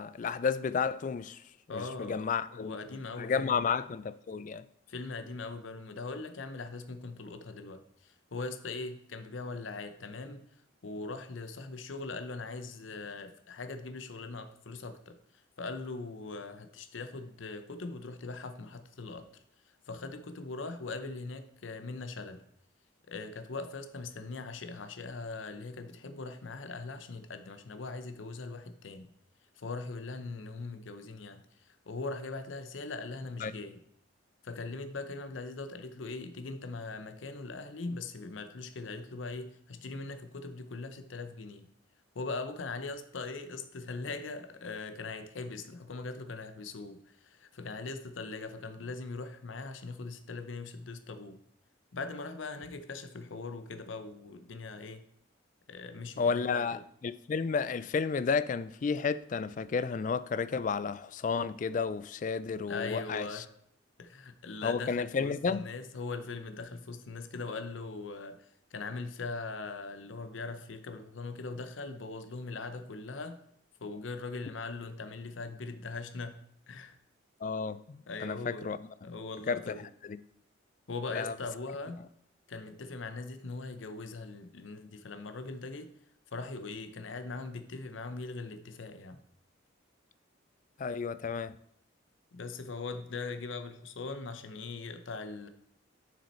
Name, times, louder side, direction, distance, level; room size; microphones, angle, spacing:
voice 1, 0.0-1.4 1.7-2.8 3.2-4.6 33.4-33.5 56.2-63.4 64.6-65.7 77.4-78.8 79.5-80.2 81.1-81.3 90.8-91.5, left 5 dB, 40° left, 0.3 m, -32 dB
voice 2, 1.7-3.7 4.9-10.4 10.8-15.2 15.6-19.3 19.7-22.4 23.1-29.1 29.6-33.8 34.4-41.7 42.1-51.4 51.9-55.0 55.7-56.6 62.7-63.4 64.0-73.4 73.8-77.0 78.1-78.8 79.0-79.8 80.9-82.0 82.5-85.9 86.3-89.2 92.3-95.5, left 3 dB, 80° left, 0.7 m, -41 dB
7.1 x 6.2 x 4.3 m
head